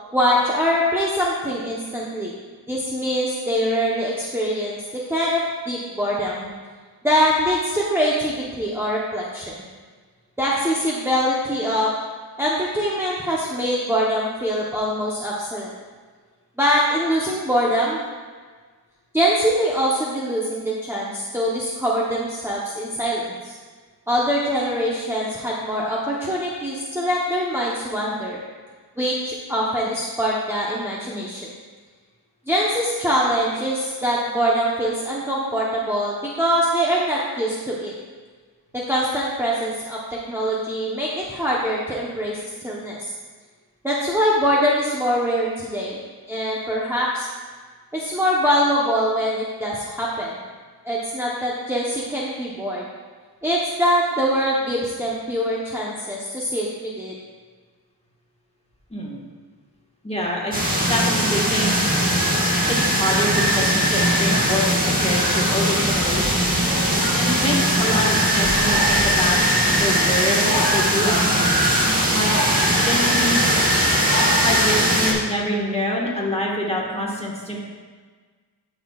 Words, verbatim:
watch or play something instantly. This means they rarely experience the kind of deep boredom that leads to creativity or reflection. The accessibility of entertainment has made boredom feel almost obsolete. But in losing boredom, Gen Z may also be losing the chance to discover themselves in silence. Older generations had more opportunities to let their minds wander, which often sparked the imagination. Gen Z's challenge is that boredom feels uncomfortable because they are not used to it. The constant presence of technology make it harder to embrace stillness. That's why boredom is more rare today, and perhaps it's more valuable when it does happen. It's not that Gen Z can be bored. It's that the world gives them fewer chances to sit with it. Hmm. Yeah, I definitely think it's harder because we get important compared to older generations. And it makes a lot of sense when you think about the work that they do at home. Well, Gen Z has really never known a life without constant stim-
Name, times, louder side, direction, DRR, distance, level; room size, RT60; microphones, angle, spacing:
voice 1, 0.1-2.3 2.7-4.8 5.1-6.5 7.0-9.6 10.4-11.9 12.4-15.7 16.6-18.0 19.1-23.5 24.1-28.4 29.0-31.5 32.5-37.9 38.7-40.0 40.3-43.1 43.8-46.0 46.3-47.3 47.9-50.3 50.8-52.8 53.4-57.1, equal, 5° right, -6 dB, 0.9 m, -23 dB
voice 2, 60.0-60.5 60.9-62.1 62.7-69.4 69.7-72.3 72.7-73.9 74.4-77.6, left 1 dB, 15° left, -3 dB, 1.5 m, -26 dB
sound 1, 60.5-75.1, equal, 20° right, 1.4 m, -19 dB
11.0 x 6.1 x 2.4 m, 1.5 s
wide cardioid pair, 55°, 39 cm